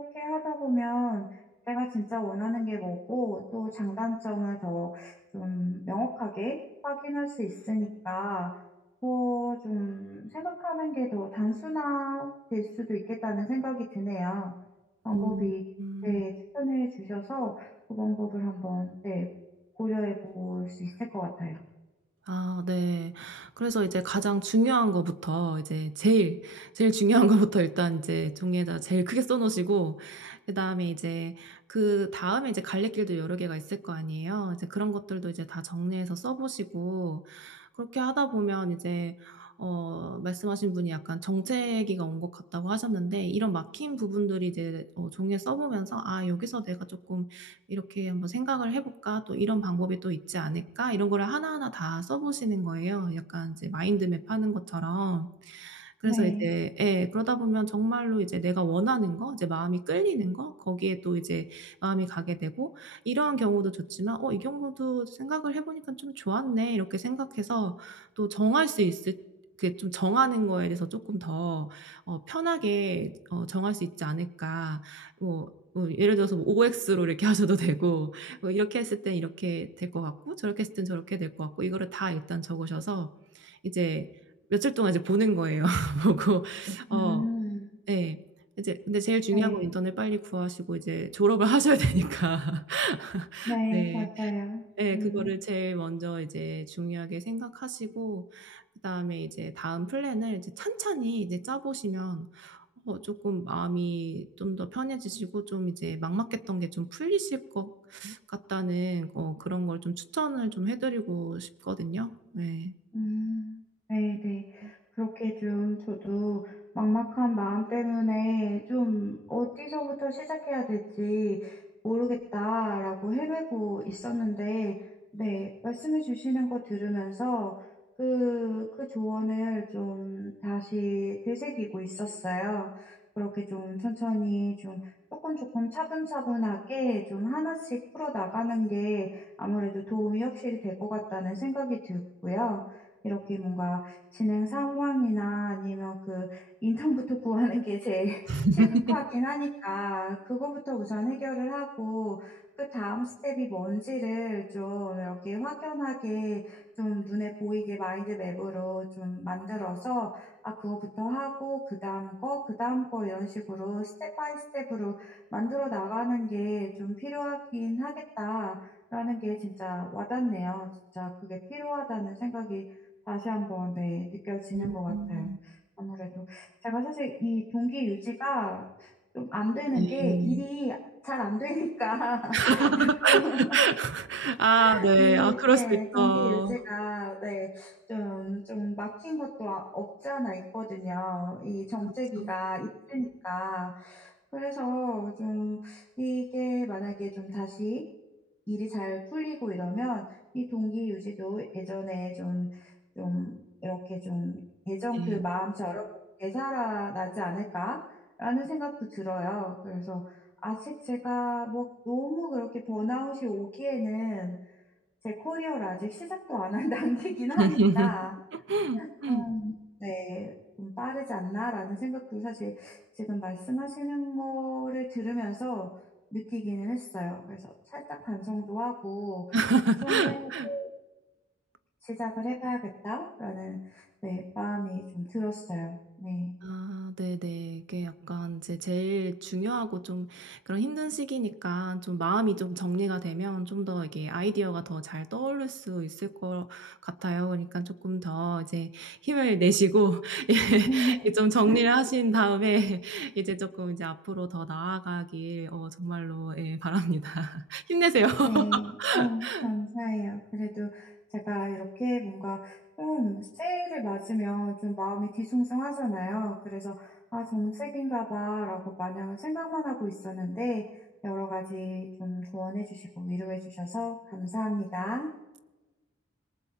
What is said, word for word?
그렇게 하다 보면 내가 진짜 원하는 게 뭐고 또 장단점을 더 좀 명확하게 확인할 수 있으니까 더 좀 생각하는 게 더 단순화될 수도 있겠다는 생각이 드네요. 음. 방법이 음. 네 추천해 주셔서 그 방법을 한번 네 고려해 볼 수 있을 것 같아요. 아 네. 그래서 이제 가장 중요한 거부터 이제 제일, 제일 중요한 거부터 일단 이제 종이에다 제일 크게 써 놓으시고 그다음에 이제 그다음에 이제 갈래길도 여러 개가 있을 거 아니에요. 이제 그런 것들도 이제 다 정리해서 써 보시고 그렇게 하다 보면 이제 어 말씀하신 분이 약간 정체기가 온 것 같다고 하셨는데 이런 막힌 부분들이 이제 어 종이에 써 보면서 '아 여기서 내가 쪼끔 이렇게 한번 생각을 해 볼까? 또 이런 방법이 또 있지 않을까?' 이런 거를 하나하나 다 써 보시는 거예요. 약간 이제 마인드맵 하는 것처럼. 그래서 네. 이제 예 그러다 보면 정말로 이제 내가 원하는 거 이제 마음이 끌리는 거 거기에 또 이제 마음이 가게 되고 이러한 경우도 좋지만 '어 이 경우도 생각을 해 보니깐 좀 좋았네.' 이렇게 생각해서 또 정할 수 있을 그 좀 정하는 거에 대해서 쪼끔 더 어 편하게 어 정할 수 있지 않을까. 뭐 뭐 예를 들어서 뭐 오엑스로 이렇게 하셔도 되고 뭐 이렇게 했을 땐 이렇게 될 것 같고 저렇게 했을 땐 저렇게 될 것 같고 이거를 다 일단 적으셔서 이제 며칠 동안 이제 보는 거예요. 보고 어 음. 예. 이제 근데 제일 중요한 건 네. 인턴을 빨리 구하시고 이제 졸업을 하셔야 되니까. 네 네. 맞아요. 예 음. 그거를 제일 먼저 이제 중요하게 생각하시고 그다음에 이제 다음 플랜을 이제 찬찬히 이제 짜 보시면 어 쪼끔 마음이 좀 더 편해지시고 좀 이제 막막했던 게 좀 풀리실 것 같다는 어 그런 걸 좀 추천을 좀 해 드리고 싶거든요. 네. 음. 네네. 그렇게 좀 저도 막막한 마음 때문에 좀 '어디서부터 시작해야 될지 모르겠다.'라고 헤매고 있었는데 네 말씀해 주시는 거 들으면서 그 그 조언을 좀 다시 되새기고 있었어요. 그렇게 좀 천천히 좀 쪼끔 쪼끔 차분차분하게 좀 하나씩 풀어 나가는 게 아무래도 도움이 확실히 될 것 같다는 생각이 들고요. 이렇게 뭔가 진행 상황이나 아니면 그 인턴부터 구하는 게 제일 시급하긴 하니까 그거부터 우선 해결을 하고 그다음 스텝이 뭔지를 좀 이렇게 확연하게 좀 눈에 보이게 마인드맵으로 좀 만들어서 아 그거부터 하고 그다음 거, 그다음 거 이런 식으로 스텝 바이 스텝으로 만들어 나가는 게 좀 필요하긴 하겠다라는 게 진짜 와 닿네요. 진짜 그게 필요하다는 생각이 다시 한번 네 느껴지는 것 같아요. 음. 아무래도 제가 사실 이 동기 유지가 좀 안 되는 게 네. 일이 잘 안 되니까 좀 아 네. 아 이 그럴 수 네 동기 있죠. 유지가 네 좀 좀 막힌 것도 아 없지 않아 있거든요. 이 그쵸. 정체기가 있으니까. 그래서 좀 이게 만약에 좀 다시 일이 잘 풀리고 이러면 이 동기 유지도 예전에 좀 좀 이렇게 좀 '예전 그 네. 마음처럼 되살아나지 않을까?'라는 생각도 들어요. 그래서 아직 제가 뭐 너무 그렇게 번아웃이 오기에는 제 커리어를 아직 시작도 안 한 단계이긴 하니까 좀 네 '좀 빠르지 않나?'라는 생각도 사실 지금 말씀하시는 거를 들으면서 느끼기는 했어요. 그래서 살짝 반성도 하고 '좀 더 시작을 해 봐야겠다.'라는 네 마음이 좀 들었어요. 네. 아 네네. 이게 약간 이제 제일 중요하고 좀 그런 힘든 시기니까 좀 마음이 좀 정리가 되면 좀 더 이게 아이디어가 더 잘 떠오를 수 있을 것 같아요. 그러니까 쪼끔 더 이제 힘을 내시고 예 좀 정리를 하신 다음에 이제 쪼끔 이제 앞으로 더 나아가길 어 정말로 예 바랍니다. 힘내세요. 네. 어 감사해요. 그래도 제가 이렇게 뭔가 좀 새해를 맞으면 좀 마음이 뒤숭숭하잖아요. 그래서 '아 정체기인가 봐.'라고 마냥 생각만 하고 있었는데 여러 가지 좀 조언해 주시고 위로해 주셔서 감사합니다.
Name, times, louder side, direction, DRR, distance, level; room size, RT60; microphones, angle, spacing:
voice 1, 0.0-1.4 1.7-6.6 6.8-8.5 9.0-14.5 15.0-15.6 16.0-19.3 19.8-21.6 56.1-56.5 86.9-87.8 89.3-89.6 93.4-94.6 94.9-95.3 112.9-113.6 113.9-124.7 125.1-127.5 128.0-134.9 135.2-148.6 148.9-152.4 152.7-163.9 164.2-172.6 173.1-180.8 181.0-183.6 184.6-197.8 198.5-200.0 200.3-203.3 203.6-204.4 204.7-205.8 206.2-207.8 208.2-210.2 210.4-214.3 215.0-218.1 218.7-219.5 219.8-220.3 220.6-225.7 226.1-229.2 229.8-230.7 231.8-232.6 232.8-236.3 250.7-251.0 251.4-251.6 258.2-260.9 261.3-270.6 271.0-275.1, equal, 10° left, -3 dB, 1.6 m, -32 dB
voice 2, 15.1-15.5 15.8-16.2 22.3-46.8 47.1-69.1 69.6-75.5 75.7-83.1 83.6-84.1 84.5-87.3 87.9-88.2 88.6-94.3 94.8-102.6 102.8-108.2 108.5-112.7 114.6-114.7 148.3-149.0 174.5-175.4 179.7-180.4 182.3-186.6 191.8-192.3 204.9-205.3 217.4-217.9 218.5-219.2 229.3-230.5 236.4-259.5, right 3 dB, 65° right, 14 dB, 0.7 m, -28 dB
25.5 x 19.0 x 2.8 m, 1.1 s
head